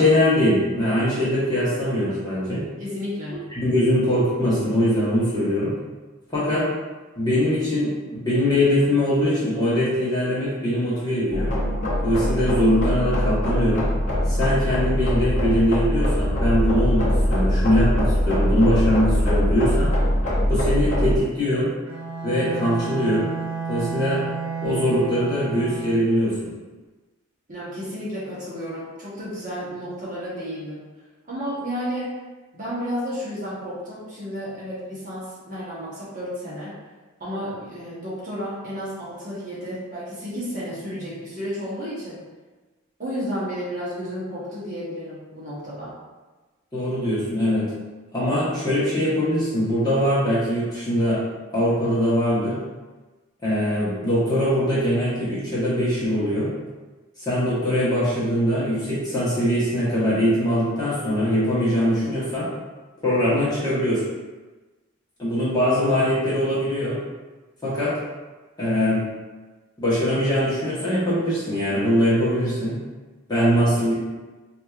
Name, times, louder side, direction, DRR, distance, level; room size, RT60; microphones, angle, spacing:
voice 1, 0.0-2.6 3.5-5.7 6.3-6.6 7.2-11.5 12.0-13.8 14.3-19.9 20.5-21.7 22.2-23.3 23.7-24.2 24.6-26.3 46.7-47.6 48.1-51.2 51.5-52.6 53.4-56.5 57.2-62.5 63.0-64.0 65.2-66.9 67.6-67.9 68.6-69.0 69.8-72.8 73.3-73.9, equal, 20° left, -10 dB, 1.1 m, -22 dB
voice 2, 2.8-3.4 27.5-30.9 31.3-32.2 32.5-36.8 37.2-42.2 43.0-45.9, equal, 35° right, -8 dB, 1.0 m, -32 dB
sound 1, 11.3-21.2, equal, 35° left, 0.7 m, -22 dB
Bowed string instrument, 21.9-26.2, right 5 dB, 60° right, 0.5 m, -32 dB
4.2 x 2.7 x 2.4 m, 1.2 s
head